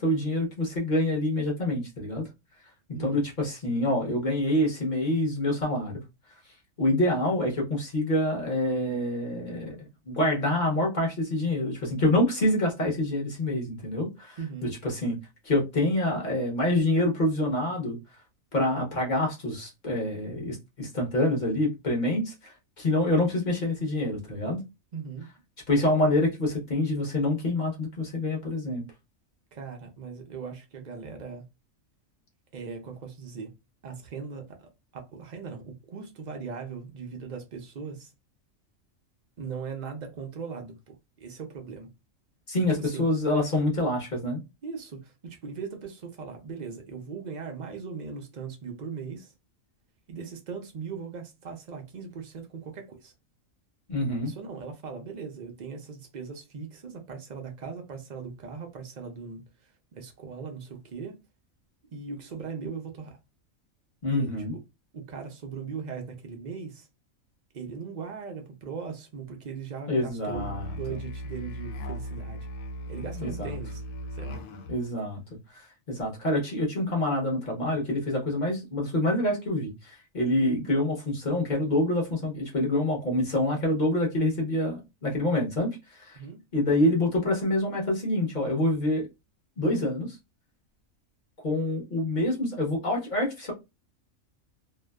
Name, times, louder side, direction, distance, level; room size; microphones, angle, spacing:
voice 1, 0.0-2.3 3.0-6.0 6.8-15.2 15.4-18.0 18.5-24.6 25.7-28.8 42.5-44.4 53.9-54.3 64.0-64.5 69.9-71.0 73.2-73.5 74.7-75.2 75.5-85.8 86.1-86.2 86.5-89.1 89.6-90.2 91.4-93.5, left 1 dB, 40° left, 0.8 m, -26 dB
voice 2, 2.9-3.2 14.4-14.7 24.9-25.3 29.5-31.4 32.5-33.5 33.8-34.6 34.9-38.1 39.4-41.9 42.8-43.0 44.6-49.3 50.1-53.1 54.2-59.4 59.9-61.2 61.9-63.2 64.1-64.6 64.9-66.9 67.5-72.5 72.9-73.8 74.1-74.4 86.2-86.4, right 5 dB, 65° right, 0.4 m, -39 dB
Musical instrument, 70.3-74.8, equal, 75° left, 0.9 m, -37 dB
2.6 x 2.2 x 2.2 m
omnidirectional pair, 1.4 m